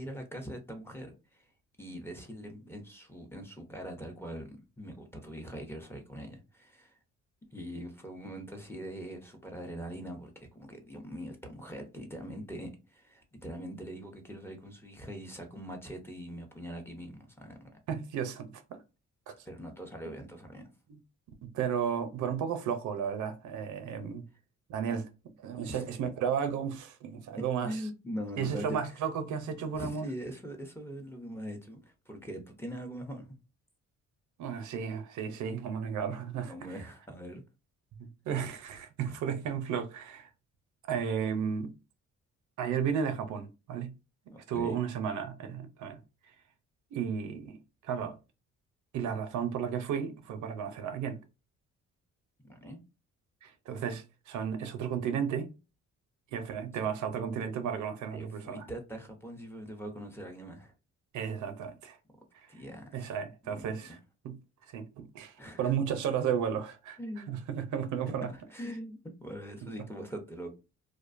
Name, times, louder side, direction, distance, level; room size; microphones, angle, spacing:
voice 1, 0.0-1.5 1.8-7.0 7.5-17.7 19.4-20.7 25.6-26.0 27.6-28.9 29.7-33.3 36.4-37.4 44.3-44.8 52.4-52.8 58.1-60.7 62.5-63.1 63.4-64.0 65.4-65.7 67.0-67.3 68.0-70.5, equal, 10° left, 0.8 m, -42 dB
voice 2, 17.9-18.8 19.3-19.4 20.9-21.0 21.4-24.3 24.7-25.1 25.4-27.8 28.4-30.1 34.4-36.5 38.0-40.3 40.9-41.7 42.6-43.9 44.5-46.0 46.9-47.6 47.8-48.2 48.9-51.2 53.4-55.5 56.3-58.7 61.1-62.0 62.9-64.0 64.2-64.4 64.7-67.0 67.3-68.3, right 7 dB, 75° right, 0.6 m, -33 dB
2.5 x 2.2 x 2.5 m
cardioid pair, 90°, 30 cm